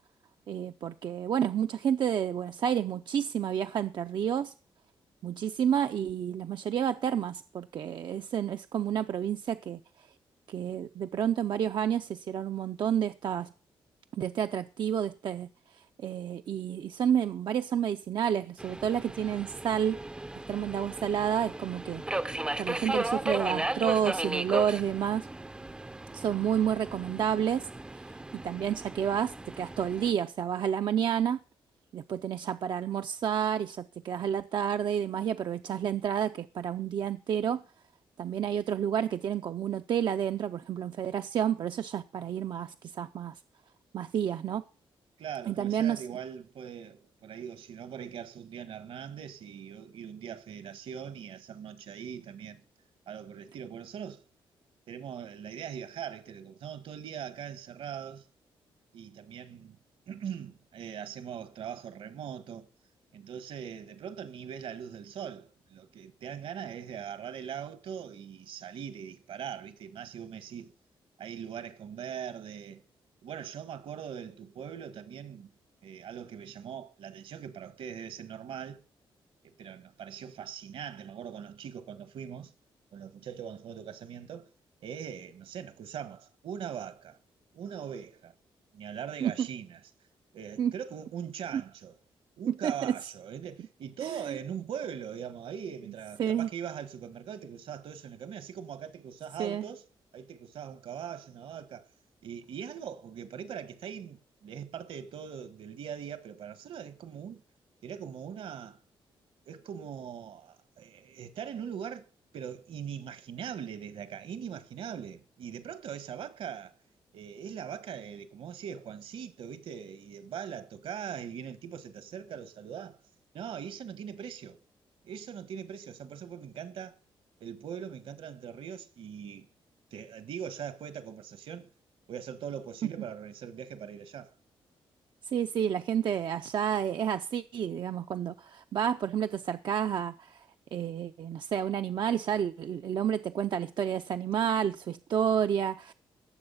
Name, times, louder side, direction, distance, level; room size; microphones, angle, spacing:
voice 1, 0.5-4.5 5.2-9.8 10.5-13.5 14.1-15.5 16.0-20.0 20.5-22.0 22.6-25.3 26.1-27.7 28.3-31.4 31.9-37.6 38.2-43.4 43.9-44.6 45.5-46.0 89.2-89.5 90.6-90.7 91.5-91.6 92.5-93.0 94.0-94.4 96.2-96.5 99.4-99.7 132.8-132.9 135.2-140.4 140.7-145.9, right 9 dB, 55° right, 0.5 m, -30 dB
Subway metro underground, 18.6-30.1, right 2 dB, 10° right, 0.5 m, -36 dB
voice 2, 45.2-52.6 53.1-54.2 54.9-58.3 58.9-59.8 60.1-62.7 63.1-70.7 71.2-72.8 73.2-75.5 75.8-78.8 79.4-82.5 82.9-84.5 84.8-87.2 87.5-88.3 88.7-89.8 90.3-92.0 92.4-99.8 100.1-101.9 102.2-107.4 107.8-108.8 109.5-112.1 112.3-116.7 117.1-123.0 123.3-124.6 125.0-127.0 127.4-129.5 129.9-131.7 132.1-134.3, right 8 dB, 75° right, 1.5 m, -41 dB
17.5 x 7.3 x 5.7 m
wide cardioid pair, 145°, 9 cm